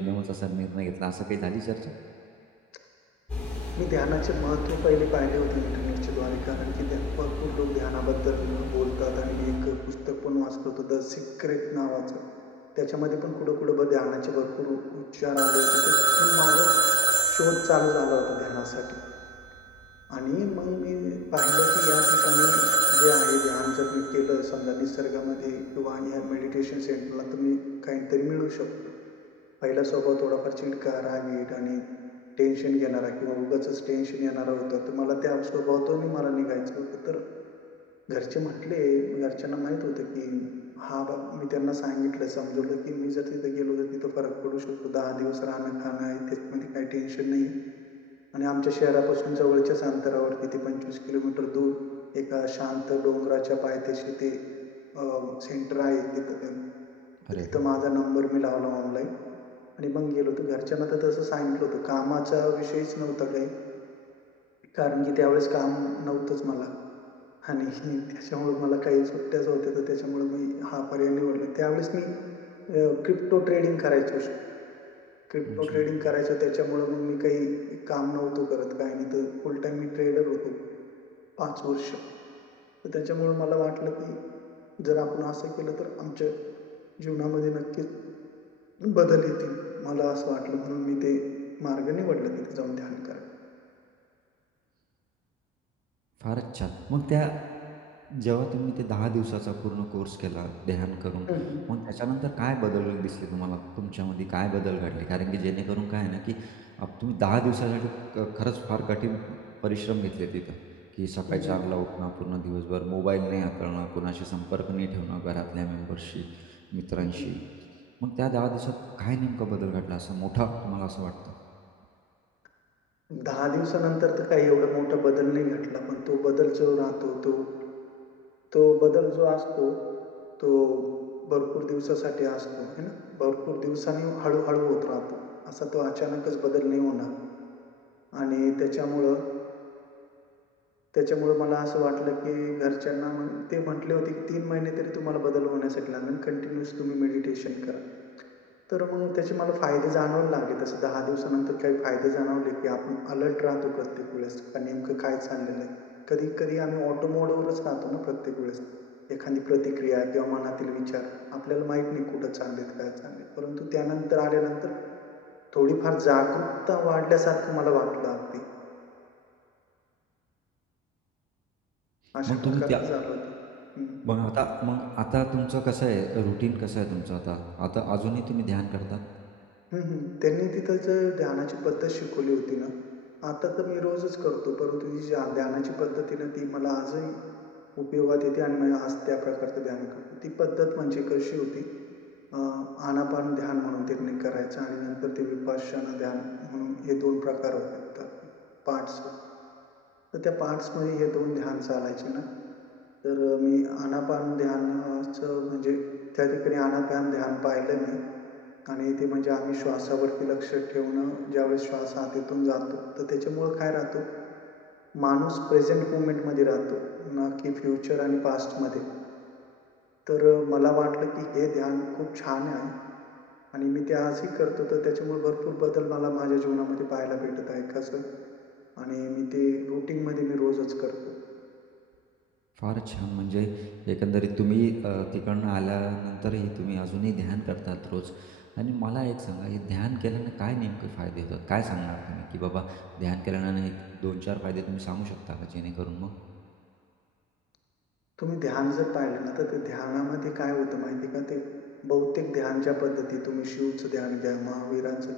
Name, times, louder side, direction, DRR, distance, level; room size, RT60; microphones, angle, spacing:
voice 1, 0.0-1.9 57.3-57.6 75.5-75.8 96.2-97.3 98.1-101.3 101.7-109.4 109.6-110.6 111.0-117.4 118.0-121.3 172.3-172.8 174.0-179.0 232.6-246.1, right 8 dB, 60° right, 7 dB, 0.5 m, -30 dB
sound 1, 3.3-9.6, left 3 dB, 5° left, 2.7 m, -33 dB
voice 2, 3.8-12.0 12.8-16.7 17.3-18.9 20.1-28.7 29.6-31.8 32.4-37.2 38.1-40.5 40.8-47.5 48.3-51.7 52.1-54.4 54.9-56.6 57.5-59.1 59.8-63.5 64.7-66.7 67.4-72.1 72.7-74.3 75.3-80.5 81.4-82.0 82.9-84.2 84.8-86.3 87.0-87.9 88.8-91.2 91.6-93.2 101.3-101.6 111.3-111.6 117.1-117.3 123.1-127.5 128.5-129.8 130.4-130.9 131.2-132.9 133.2-135.2 135.5-137.1 138.1-139.2 140.9-147.8 148.7-155.7 156.1-158.6 159.1-161.1 161.3-164.7 165.5-168.4 172.1-173.2 173.8-174.0 179.7-182.7 183.2-187.2 187.8-189.9 190.2-191.6 192.3-197.7 197.9-198.1 198.7-199.0 200.1-202.2 203.0-205.8 206.1-208.0 208.7-214.0 214.9-218.8 220.1-222.7 223.5-228.0 228.8-230.9 248.2-251.4 251.8-255.1, left 6 dB, 80° left, 5 dB, 0.8 m, -27 dB
Telephone, 15.4-19.0 21.4-23.9, right 3 dB, 25° right, 0.9 m, -23 dB
13.5 x 8.3 x 3.6 m, 2.7 s
cardioid pair, 110°, 17 cm